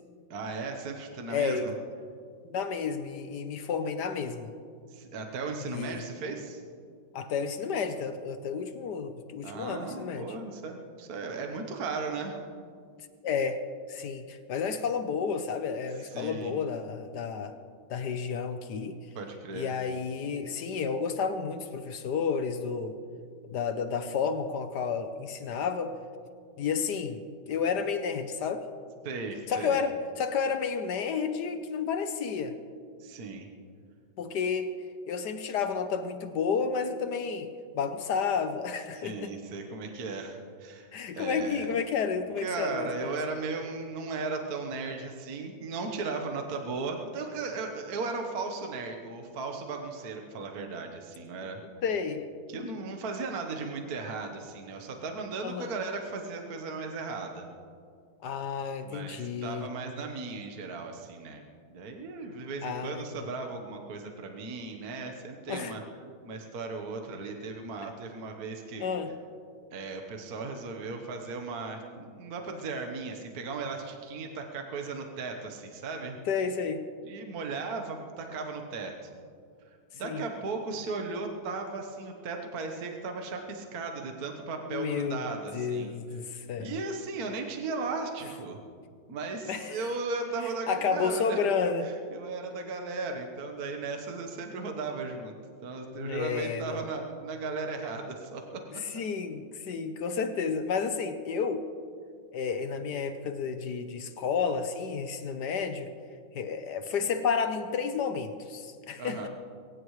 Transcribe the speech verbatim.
Ah, é? Você na mesma? É, na mesma, e, e me formei na mesma. Até o ensino médio você E fez? até o ensino médio, até, até o último, o último ano do ensino Ah, pô, médio. isso é, isso é, é muito raro, né? É, sim. Mas é uma escola boa, sabe? É uma escola boa Sim, da, da, da região aqui. pode E crer. aí, sim, eu gostava muito dos professores, do, da, da, da forma com a qual ensinava. E assim, eu era meio nerd, sabe? Sei, Só que eu sei. era, só que eu era meio nerd que não parecia. Sim. Porque eu sempre tirava nota muito boa, mas eu também bagunçava. Sim, sei como é que é. Como é que, como é que era? Como é que você era na Cara, eu escola era assim? meio, não era tão nerd assim, não tirava nota boa. Então, eu, eu era o falso nerd, o falso bagunceiro, pra falar a verdade, assim. Eu era, Sei. que eu não, não fazia nada de muito errado, assim, né? Eu só tava andando com a Aham. galera que fazia a coisa mais errada. Ah, Mas tava entendi. mais na minha, em geral, assim, né? Daí, de vez em Ah, quando, entendi. sobrava alguma coisa pra mim, né? Sempre tem uma, uma história ou outra ali. Teve uma, teve uma vez que Ah, é, o pessoal resolveu fazer uma. Não dá pra dizer arminha, assim, pegar um elastiquinho e tacar coisa no teto, assim, sabe? sei, sei. E molhava, tacava no teto. Daqui a Sim. pouco se olhou, tava assim, o teto parecia que tava chapiscado de tanto papel Meu grudado, assim. Deus do E céu. assim, eu nem tinha elástico, mas eu, eu tava na, Acabou cara, sobrando. eu era da galera, então daí nessas eu sempre rodava junto. Então eu geralmente É, tava na, não. na galera errada só. Sim, sim, com certeza. Mas assim, eu, é, na minha época de, de, de escola, assim, ensino médio, é, foi separado em três momentos. Aham.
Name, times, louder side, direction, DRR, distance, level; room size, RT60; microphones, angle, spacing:
voice 1, 0.3-1.7 4.9-6.6 9.4-12.4 16.1-16.5 19.1-19.7 29.0-29.8 33.0-33.5 38.9-40.9 41.1-41.7 42.4-51.6 52.5-57.5 58.8-61.4 61.7-65.8 66.2-68.9 69.7-76.2 77.0-79.1 79.9-85.9 86.6-88.6 89.1-91.4 91.8-95.3 95.6-98.4 109.0-109.3, right 4 dB, 50° right, 3 dB, 1.5 m, -36 dB
voice 2, 1.3-1.7 2.4-4.5 5.6-6.0 7.1-10.3 13.2-13.6 13.9-17.5 17.9-19.0 19.5-22.9 23.4-25.9 26.6-27.2 27.5-28.6 29.5-32.5 34.2-34.7 35.1-37.5 37.7-39.3 40.9-43.2 51.8-52.2 55.4-55.7 58.2-59.7 62.6-63.2 65.5-65.7 67.8-67.9 68.8-69.1 76.3-76.8 80.0-80.3 84.7-85.2 85.5-86.8 89.5-89.8 90.7-91.9 96.0-96.9 98.7-101.7 102.3-105.9 106.3-109.3, left 6 dB, 60° left, 9 dB, 1.2 m, -31 dB
22.0 x 17.5 x 3.2 m, 2.2 s
omnidirectional pair, 2.3 m